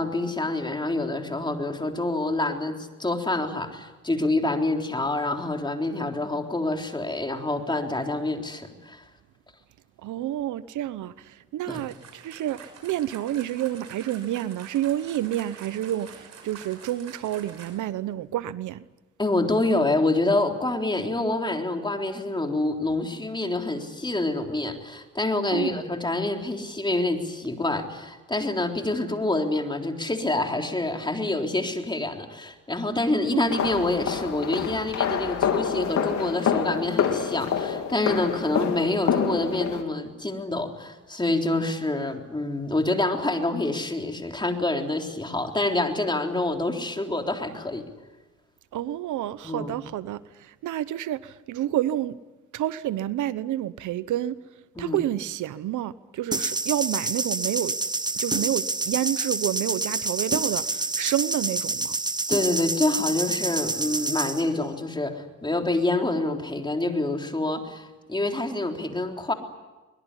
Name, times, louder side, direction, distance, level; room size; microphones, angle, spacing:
voice 1, 0.0-9.0 11.7-11.8 19.2-47.9 49.4-49.7 54.8-55.0 62.3-69.3, left 2 dB, 15° left, 3.7 m, -27 dB
voice 2, 10.0-18.8 25.5-25.8 33.3-33.5 48.7-52.2 52.5-54.4 54.8-57.8 58.1-62.0, right 13 dB, 80° right, 1.0 m, -29 dB
sound 1, 11.7-18.0, right 6 dB, 60° right, 6.6 m, -47 dB
sound 2, 33.5-39.8, left 7 dB, 65° left, 3.2 m, -27 dB
sound 3, 56.3-64.5, right 3 dB, 15° right, 1.2 m, -28 dB
23.0 x 22.0 x 10.0 m
cardioid pair, 90°, 30 cm